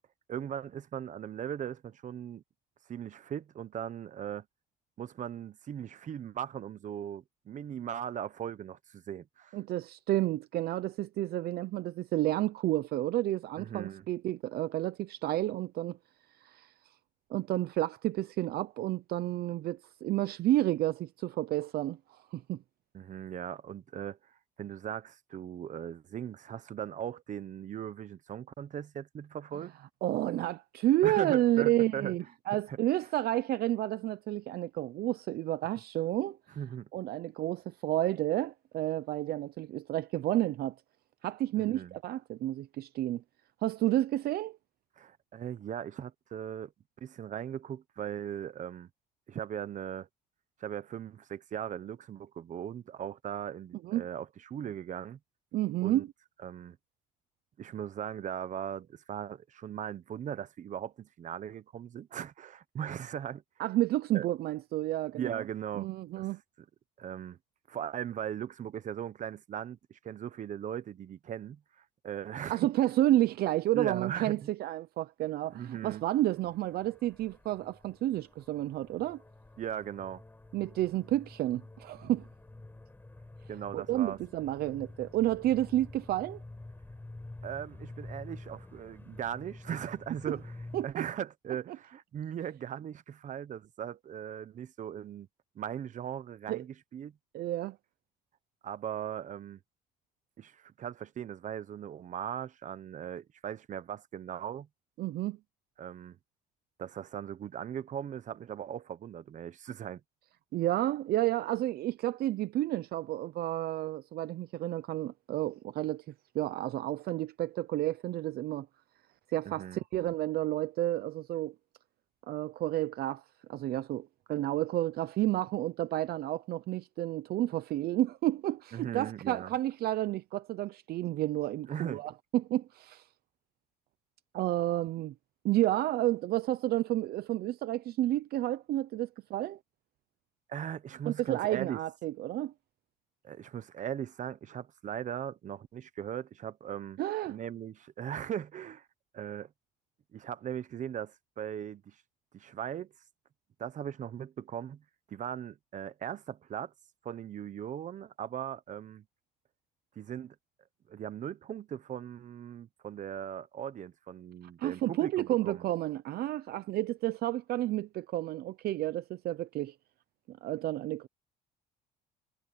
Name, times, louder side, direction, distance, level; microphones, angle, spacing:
voice 1, 0.3-2.4 2.9-4.4 5.0-9.6 13.6-14.0 22.9-24.2 24.6-29.7 31.0-32.1 32.7-32.8 36.5-36.9 41.6-42.0 45.0-46.7 47.0-48.9 49.3-50.1 50.6-55.2 55.8-56.0 56.4-56.8 57.6-63.4 64.1-64.3 65.1-65.9 66.2-66.4 67.0-67.4 67.7-72.7 73.7-74.5 75.5-76.0 79.6-80.2 83.5-84.2 87.4-90.5 90.8-95.3 95.5-97.1 98.6-99.6 100.4-104.7 105.8-106.2 106.8-110.0 119.4-119.8 128.7-129.5 131.7-132.0 140.5-141.8 143.2-147.0 147.3-148.9 149.1-149.5 150.1-151.9 152.3-152.9 153.6-154.8 155.1-156.7 157.0-159.0 160.0-160.4 160.9-165.6, right 9 dB, 50° right, 1.1 m, -39 dB
voice 2, 9.5-16.0 16.4-16.7 17.3-22.0 22.3-22.6 30.0-36.4 36.9-40.7 41.2-43.2 43.6-44.6 53.8-54.0 55.5-56.1 63.6-65.4 65.8-66.4 72.5-79.2 80.5-82.2 83.7-86.4 90.3-90.4 90.7-91.1 96.5-96.6 97.3-97.8 105.0-105.4 110.5-116.0 116.3-118.7 119.3-121.5 122.3-123.2 123.5-133.0 134.3-135.1 135.4-139.6 141.1-142.5 147.0-147.4 164.6-169.7 170.3-171.1, right 14 dB, 65° right, 0.7 m, -31 dB
sound 1, 75.5-90.8, left 2 dB, 10° left, 4.6 m, -49 dB
cardioid pair, 110°, 17 cm